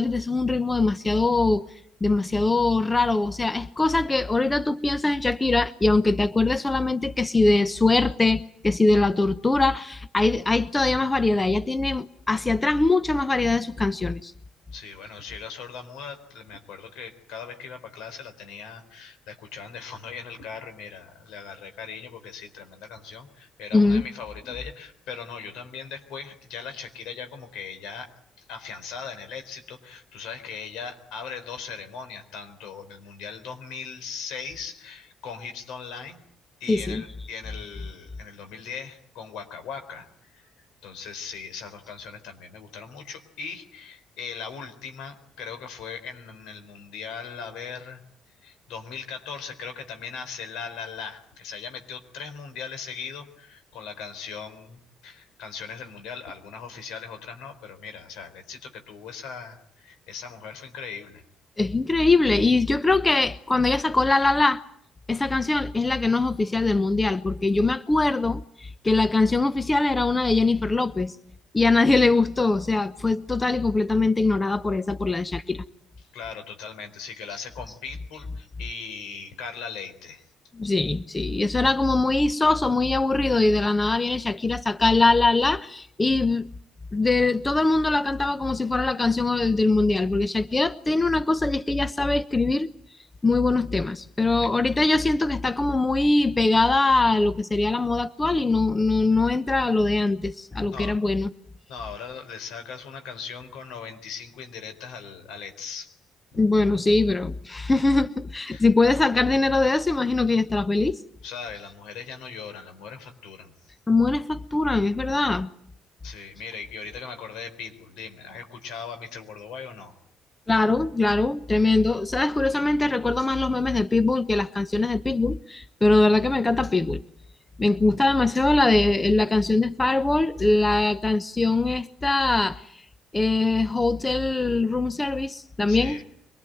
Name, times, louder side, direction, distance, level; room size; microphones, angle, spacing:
voice 1, 0.0-1.7 2.0-14.3 23.7-24.0 36.7-37.0 61.6-64.6 65.1-71.1 71.5-75.6 80.6-86.5 86.9-92.7 93.2-101.3 106.4-111.0 113.9-115.5 120.5-127.0 127.6-132.7 133.1-136.0, left 3 dB, 20° left, 1.0 m, -22 dB
voice 2, 14.7-28.1 28.4-36.2 36.6-48.0 48.4-61.2 76.1-80.3 94.4-94.5 100.7-101.0 101.7-105.9 108.5-108.7 111.2-113.7 116.0-119.9 135.7-136.0, left 6 dB, 85° left, 4.2 m, -39 dB
24.5 x 20.0 x 9.2 m
supercardioid pair, 75°, 0 cm